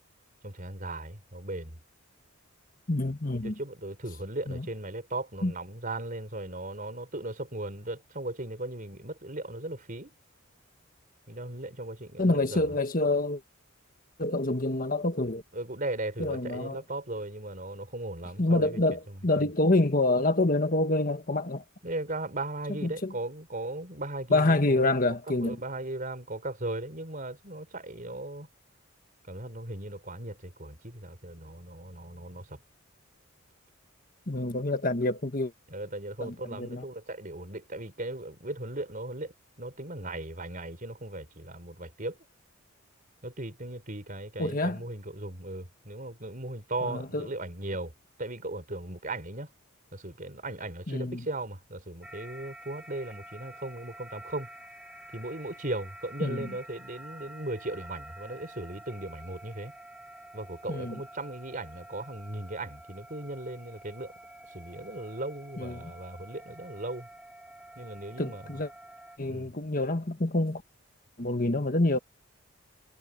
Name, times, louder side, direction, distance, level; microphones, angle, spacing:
voice 1, 0.4-1.8 3.4-10.1 11.3-12.7 15.5-18.8 19.1-19.5 21.8-24.9 25.3-28.5 29.3-32.6 35.7-42.2 43.2-47.9 48.2-49.5 49.9-54.5 55.1-59.7 60.3-64.1 64.5-67.1 67.8-68.6 69.2-69.5, right 2 dB, 40° right, 4.7 m, -37 dB
voice 2, 2.9-3.5 4.5-4.6 5.4-5.5 12.2-13.4 14.2-15.4 16.2-16.8 18.4-21.6 22.8-23.1 24.3-25.6 34.3-35.5 36.2-36.8 44.4-44.8 46.8-47.3 50.9-51.2 56.2-56.5 60.7-61.0 65.6-65.9 68.2-68.7 69.2-70.6 71.2-72.0, left 2 dB, 40° left, 1.6 m, -27 dB
sound 1, 52.0-69.2, right 1 dB, 5° right, 1.8 m, -49 dB
head